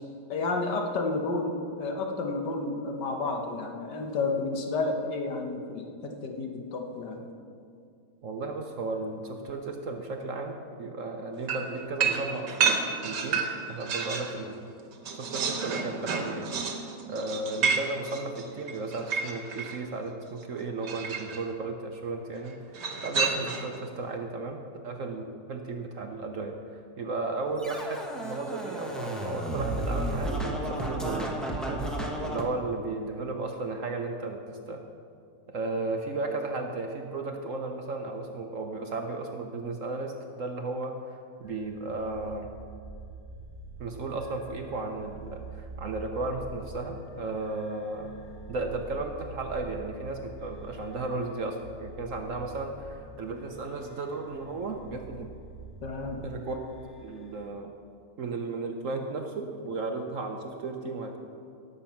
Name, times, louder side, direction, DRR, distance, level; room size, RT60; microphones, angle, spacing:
voice 1, 0.3-7.3 55.8-56.2, left 3 dB, 70° left, 3 dB, 1.9 m, -31 dB
voice 2, 8.2-12.8 13.0-14.7 15.3-16.8 17.1-31.9 32.2-34.4 34.7-34.8 35.5-42.5 43.8-48.1 48.5-55.3 56.2-56.6 57.0-57.7 58.2-61.2, right 3 dB, 55° right, 4 dB, 1.0 m, -34 dB
sound 1, 11.5-14.4 14.7-19.8 20.8-21.4 22.7-23.8, right 5 dB, 70° right, 1.8 m, -30 dB
Scratching (performance technique), 27.6-32.4, right 1 dB, ahead, 1.1 m, -32 dB
sound 2, 41.4-57.4, right 3 dB, 25° left, 2.3 m, -46 dB
17.5 x 7.2 x 5.8 m, 2.4 s
omnidirectional pair, 2.0 m